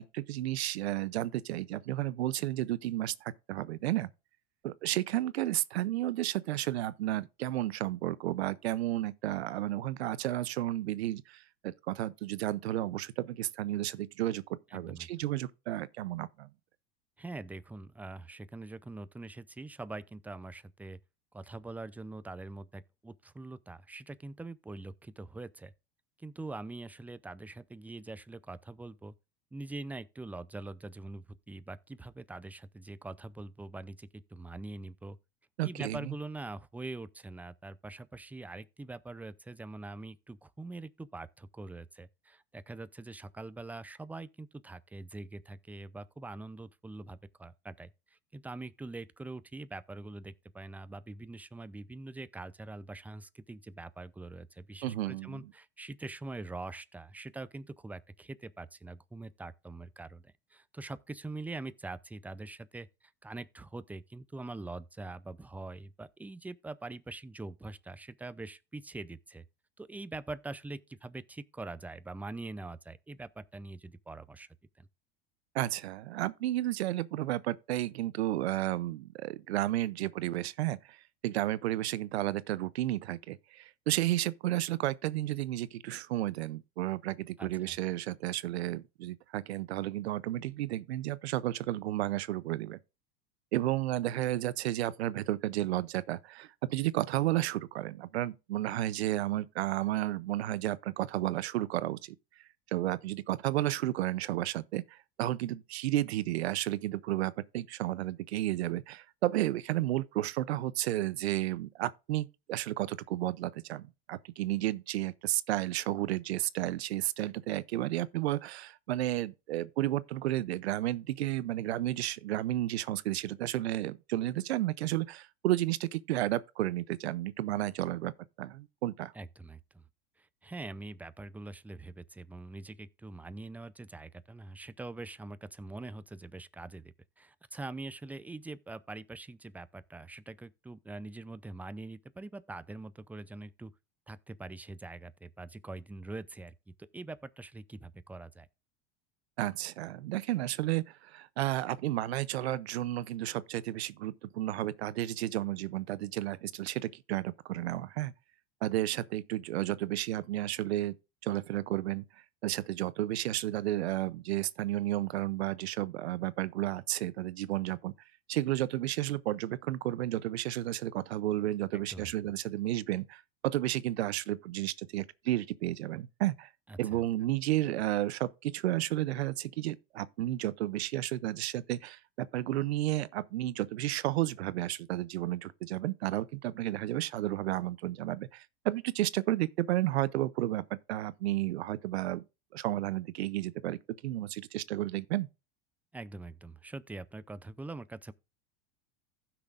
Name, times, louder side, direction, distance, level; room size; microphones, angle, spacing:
voice 1, 0.0-4.1 4.6-16.5 35.6-36.1 54.8-55.4 75.5-92.8 93.5-102.1 102.7-128.1 128.4-129.1 149.4-158.1 158.6-160.9 161.2-162.0 162.4-167.9 168.3-176.5 176.8-192.2 192.5-193.8 194.0-195.3, right 15 dB, 90° right, 0.6 m, -32 dB
voice 2, 14.7-15.1 17.2-21.0 21.3-25.7 26.2-29.1 29.5-35.2 35.6-69.4 69.8-74.5 74.8-74.9 87.4-87.8 129.1-129.8 130.2-143.7 144.1-146.5 146.9-148.5 171.7-172.1 176.7-177.0 195.9-198.1, right 2 dB, 5° right, 0.4 m, -44 dB
15.5 x 6.0 x 2.5 m
supercardioid pair, 115°, 31 cm